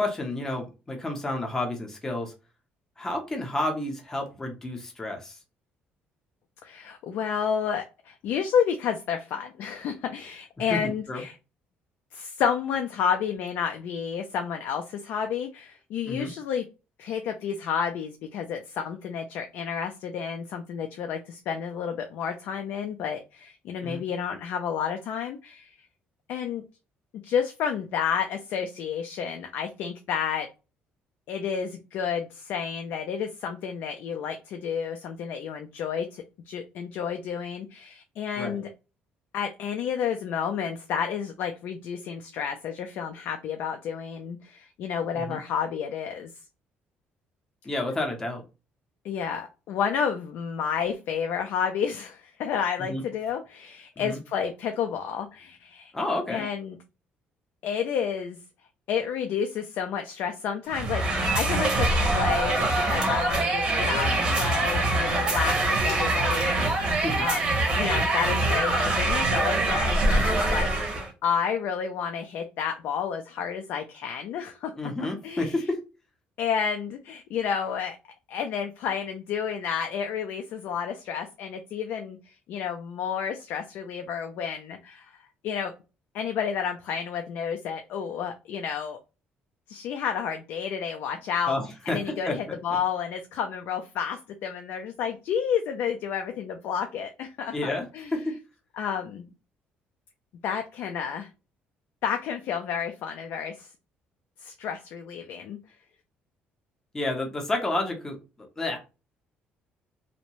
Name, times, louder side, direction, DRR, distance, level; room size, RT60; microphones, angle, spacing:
voice 1, 0.0-2.3 3.0-5.4 10.7-10.8 11.1-11.2 16.0-16.3 23.8-24.0 38.4-38.6 45.1-45.4 47.6-48.4 52.9-53.0 54.0-54.2 55.9-56.4 67.0-67.2 74.7-75.8 91.5-92.5 97.5-97.8 98.1-98.3 106.9-108.8, left 2 dB, 15° left, 2 dB, 0.6 m, -30 dB
voice 2, 6.6-11.3 12.1-16.6 17.0-25.7 26.3-26.6 27.2-30.5 31.3-38.7 39.3-46.3 49.0-55.9 56.3-56.8 57.6-58.4 58.9-66.9 67.2-74.7 75.2-75.6 76.4-78.0 78.3-85.2 85.4-85.7 86.1-89.0 89.7-91.6 91.9-98.1 98.8-99.2 100.4-101.3 102.0-103.7 104.4-105.6, left 7 dB, 60° left, 6 dB, 0.3 m, -30 dB
sound 1, 60.7-71.1, right 2 dB, 25° right, 0.7 m, -24 dB
2.6 x 2.1 x 2.9 m, 0.30 s
cardioid pair, 170°, 4 cm